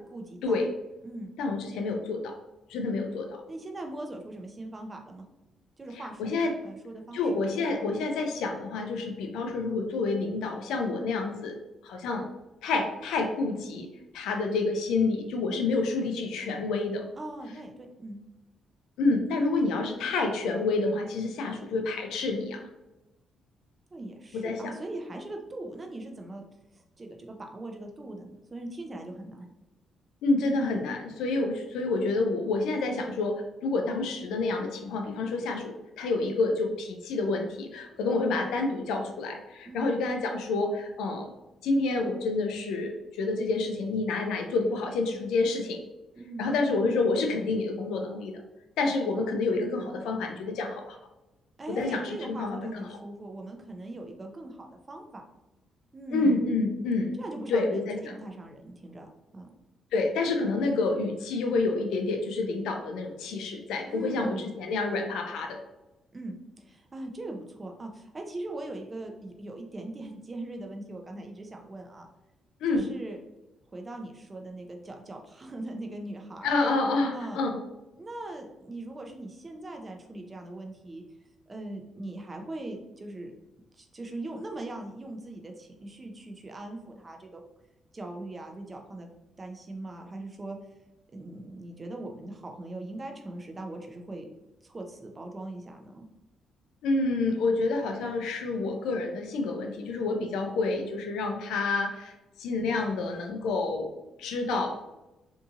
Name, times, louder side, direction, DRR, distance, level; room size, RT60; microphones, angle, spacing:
voice 1, 0.1-0.6 1.0-1.4 3.5-5.2 5.8-6.3 6.6-7.9 17.2-18.2 23.9-26.4 26.7-29.5 39.7-39.9 46.2-46.5 51.6-55.2 55.9-56.5 57.2-59.1 59.3-59.5 63.9-64.5 66.1-72.1 72.7-73.2 73.7-76.5 77.1-77.4 78.0-81.0 81.5-83.3 83.7-87.4 87.9-89.1 89.4-90.6 91.1-94.3 94.6-96.1, right 2 dB, 25° right, 3 dB, 0.5 m, -40 dB
voice 2, 1.4-2.3 2.7-3.4 6.2-6.5 7.1-11.6 11.8-12.2 12.6-13.9 14.1-17.1 19.0-22.6 24.3-24.7 30.2-41.3 41.6-45.8 46.4-48.4 48.8-51.0 51.8-52.8 56.1-57.2 57.5-58.0 59.9-65.6 72.6-72.9 76.4-77.6 96.8-103.9 104.2-104.7, left 3 dB, 85° left, 4 dB, 0.4 m, -28 dB
2.7 x 2.6 x 2.5 m, 1.0 s
cardioid pair, 90°, 0 cm